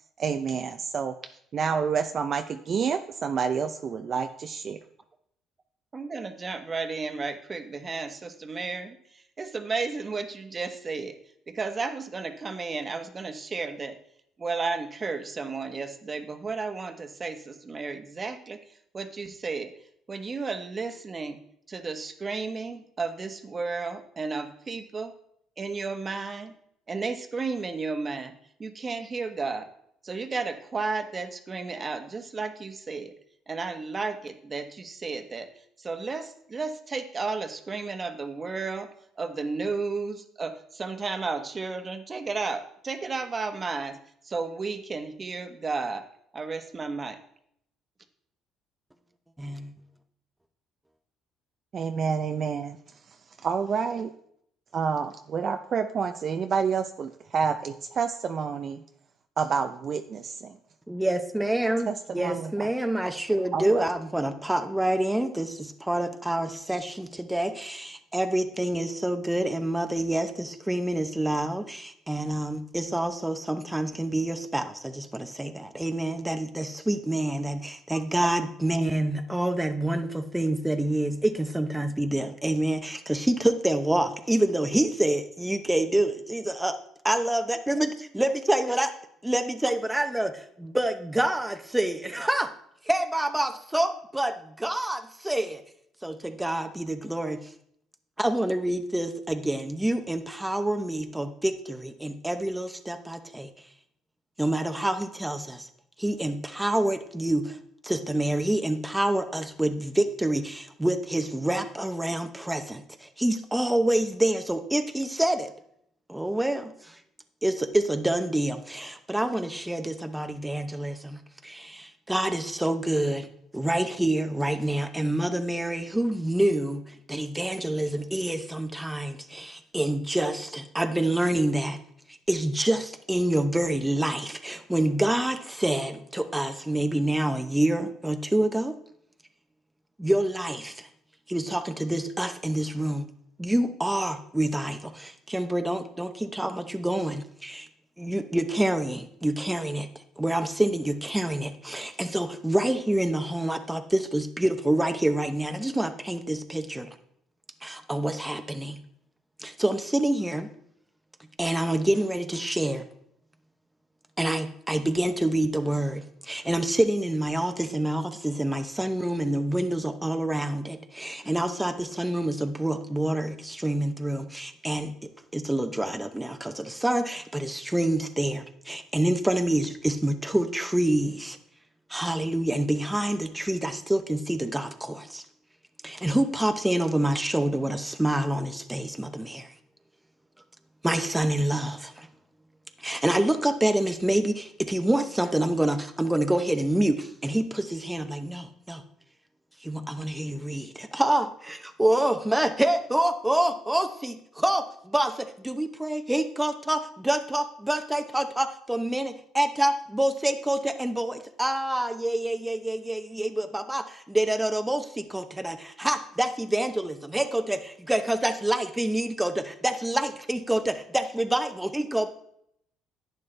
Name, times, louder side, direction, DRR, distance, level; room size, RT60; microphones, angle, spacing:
voice 1, 0.2-1.1 1.5-4.8 51.7-52.8 53.4-54.1 54.7-58.8 59.4-60.5 61.9-62.5 63.5-63.8, right 6 dB, 45° right, 7 dB, 0.6 m, -28 dB
voice 2, 5.9-11.2 11.5-13.9 14.4-18.6 18.9-19.7 20.1-21.4 21.7-25.1 25.6-26.5 26.9-28.3 28.6-29.7 30.0-33.1 33.5-35.5 35.8-38.9 39.2-44.0 44.2-46.0 46.3-47.2, right 4 dB, 30° right, 8 dB, 1.2 m, -33 dB
voice 3, 49.4-49.7 60.9-86.7 87.0-88.9 89.2-92.5 92.8-95.6 96.0-97.5 98.2-103.5 104.4-105.7 106.0-107.6 107.8-115.5 116.1-117.0 117.4-123.3 123.5-131.8 132.1-138.7 140.0-140.9 141.3-143.1 143.4-147.7 148.0-149.9 150.2-157.0 157.6-158.8 159.4-160.5 161.4-162.8 164.2-181.4 181.9-185.2 185.8-189.5 190.8-192.1 192.8-198.8 199.6-222.1, right 1 dB, 5° right, 7 dB, 0.8 m, -27 dB
11.0 x 9.5 x 3.3 m, 0.70 s
cardioid pair, 105°, 0 cm